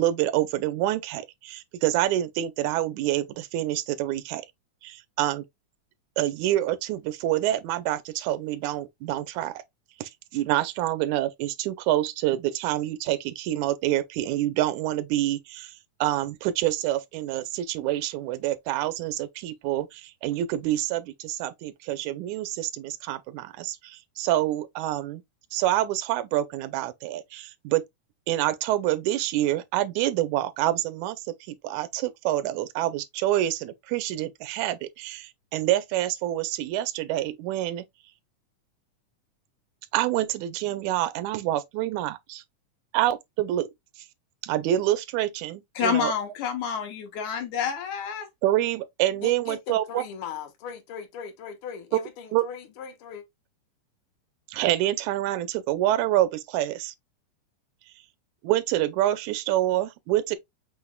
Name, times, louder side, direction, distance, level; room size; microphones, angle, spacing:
voice 1, 0.0-4.4 4.8-5.5 6.2-9.5 10.0-15.8 16.0-25.2 25.5-27.8 28.3-37.8 39.9-42.4 42.9-43.7 44.4-46.1 48.4-50.0 52.3-52.4 54.5-56.9 58.4-60.4, right 14 dB, 80° right, 2.0 m, -27 dB
voice 2, 45.8-48.3, left 7 dB, 70° left, 2.3 m, -28 dB
voice 3, 49.2-53.2, left 7 dB, 55° left, 1.8 m, -39 dB
6.1 x 3.4 x 2.3 m
omnidirectional pair, 3.6 m